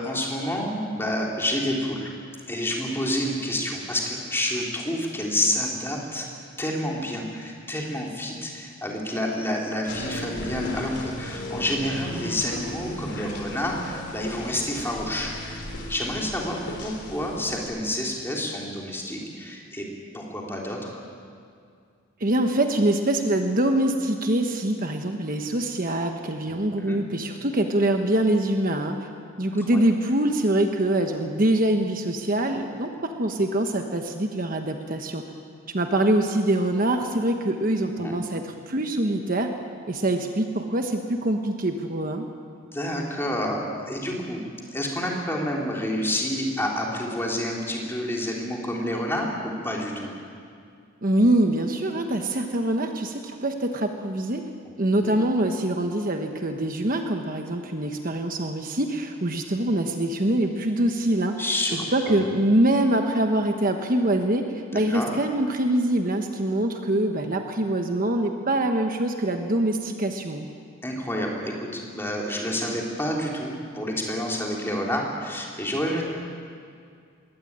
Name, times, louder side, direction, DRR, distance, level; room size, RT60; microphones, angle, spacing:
voice 1, 0.0-2.1 2.5-6.3 6.6-15.6 15.9-19.9 20.1-21.0 26.5-27.0 29.7-29.8 38.0-38.2 42.7-44.4 44.7-50.1 55.0-55.2 61.4-62.3 64.7-65.1 70.8-76.0, left 1 dB, 10° left, -2 dB, 3.4 m, -29 dB
sound 1, 9.9-17.6, left 1 dB, 55° left, 3.5 m, -36 dB
voice 2, 22.2-29.0 29.4-35.2 35.7-39.5 39.9-42.3 51.0-54.4 54.8-64.5 64.7-70.5, right 1 dB, 40° right, 4 dB, 1.2 m, -24 dB
22.0 x 18.0 x 8.8 m, 2.3 s
head